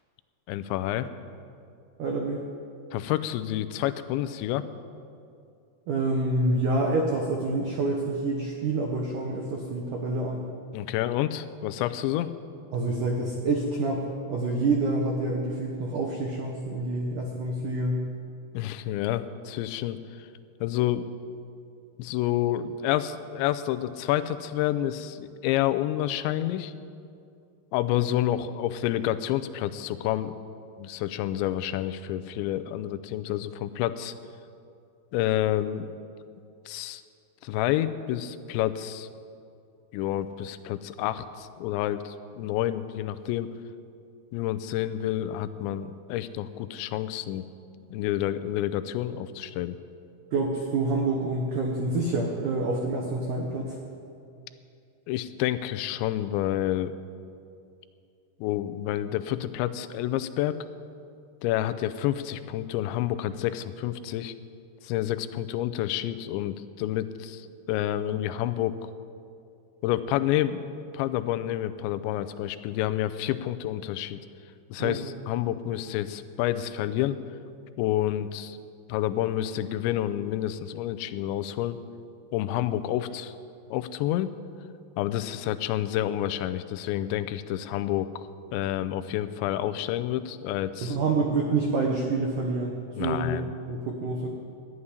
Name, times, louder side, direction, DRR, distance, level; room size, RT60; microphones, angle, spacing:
voice 1, 0.5-1.1 2.9-4.7 10.7-12.3 18.5-20.0 20.6-21.1 22.0-26.7 27.7-30.3 30.8-34.1 35.1-35.9 36.7-37.0 37.4-39.1 39.9-43.5 44.3-47.4 47.9-49.8 55.1-57.0 58.4-60.6 61.4-64.3 64.8-68.8 69.8-70.7 70.9-74.2 74.7-77.2 77.8-78.6 78.9-81.8 82.3-83.4 83.7-84.4 85.0-88.2 88.5-91.0 93.0-93.5, left 13 dB, 85° left, 12 dB, 2.8 m, -29 dB
voice 2, 2.0-2.4 5.9-10.5 12.7-18.0 50.3-53.8 74.8-75.0 90.8-93.4 93.7-94.3, right 2 dB, 75° right, 0 dB, 1.8 m, -27 dB
12.5 x 8.6 x 9.7 m, 2.5 s
omnidirectional pair, 5.3 m